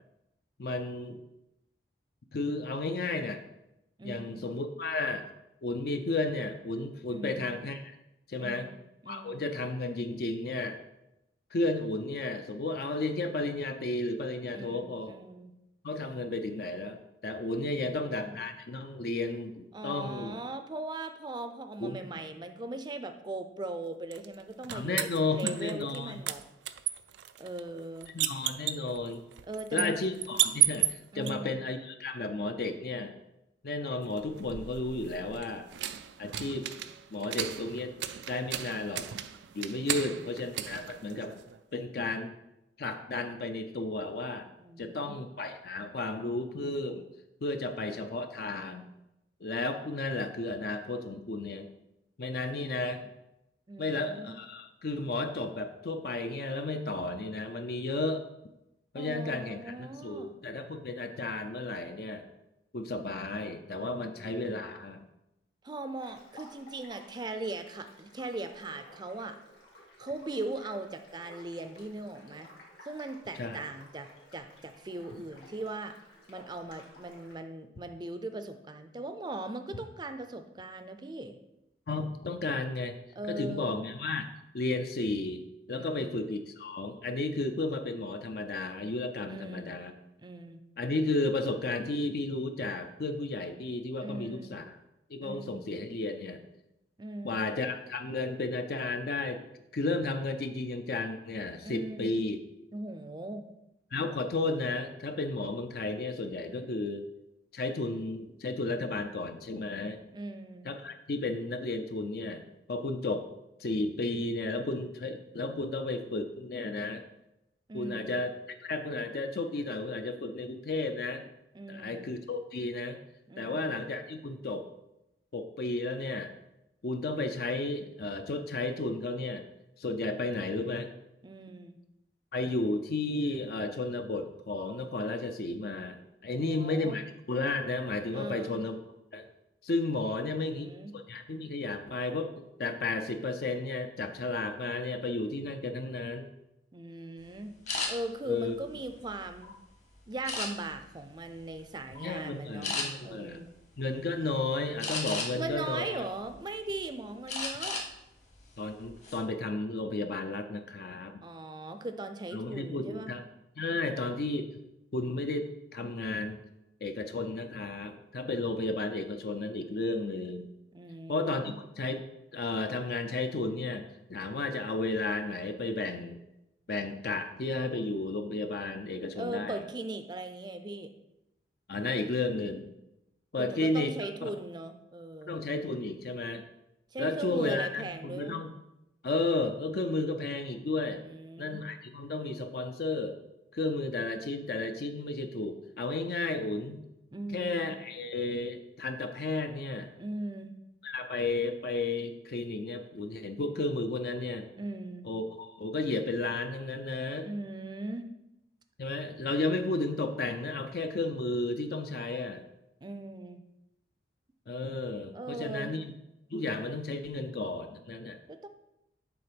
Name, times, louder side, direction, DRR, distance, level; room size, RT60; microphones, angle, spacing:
voice 1, 0.6-1.2 2.3-3.4 4.0-5.3 5.6-8.0 8.3-8.7 9.1-10.8 11.5-15.1 15.8-20.4 21.8-22.0 24.7-26.2 28.1-29.2 29.7-33.1 33.6-35.7 36.2-36.7 37.1-38.0 38.3-39.1 39.5-41.3 41.7-42.3 42.8-44.5 44.8-47.1 47.4-48.9 49.4-51.7 52.2-53.1 53.8-58.2 58.9-62.3 62.7-65.0 73.4-73.6 81.9-82.9 83.3-89.9 90.8-94.8 95.1-96.4 97.2-99.4 99.7-102.4 103.9-107.1 107.5-110.0 110.6-113.3 113.6-117.0 117.7-118.4 118.6-121.3 121.7-123.0 123.4-124.6 125.3-126.3 126.8-129.4 129.8-130.9 132.3-138.8 139.1-139.2 139.6-146.3 148.2-148.6 152.0-153.4 153.8-156.0 158.6-161.3 162.3-163.2 163.6-164.5 164.9-166.4 166.8-170.5 171.1-172.0 172.3-176.2 176.7-179.6 181.7-182.7 183.3-183.9 184.2-184.3 185.3-186.4 187.0-188.5 189.0-191.0 191.4-193.2 193.5-196.8 197.3-199.9 200.8-204.5 205.0-207.3 208.8-212.4 214.5-215.9 216.3-218.2, left 2 dB, 60° left, 6 dB, 0.5 m, -33 dB
voice 2, 4.0-4.4 7.1-7.5 8.4-8.8 9.0-9.4 14.5-15.5 17.6-18.3 19.7-26.4 27.4-28.1 29.5-30.0 31.1-31.6 39.8-40.4 44.6-45.1 53.7-54.4 58.9-60.4 63.8-64.6 65.6-69.4 70.0-72.5 72.8-75.9 76.3-81.4 83.2-83.7 85.7-86.2 89.3-89.8 90.2-90.6 94.0-94.6 95.2-95.7 97.0-97.5 101.6-102.1 102.7-103.5 110.1-110.7 117.7-118.2 121.5-122.1 123.3-123.7 131.2-131.8 136.3-137.0 138.1-138.6 140.3-140.9 146.7-147.5 147.9-149.6 150.1-153.5 155.3-157.8 161.2-163.1 170.7-171.5 179.1-180.9 183.4-185.4 186.9-188.4 191.0-191.6 197.1-197.6 200.0-200.6 204.6-205.1 207.2-208.1 212.8-213.4 215.1-215.8 218.3-218.5, right 2 dB, 25° right, 8 dB, 0.5 m, -39 dB
sound 1, 24.1-26.0 26.3-31.3 34.1-41.6, right 13 dB, 85° right, 0.4 m, -34 dB
sound 2, 66.0-77.4, left 1 dB, 75° left, 2.0 m, -55 dB
sound 3, 147.7-147.9 148.5-149.5 150.2-150.8 151.4-151.6 151.9-152.1 152.6-152.9 154.8-155.5 156.0-156.7 157.3-157.9 158.2-158.4 158.8-159.2, left 3 dB, 40° left, 1.1 m, -34 dB
7.0 x 3.9 x 5.1 m, 0.89 s
head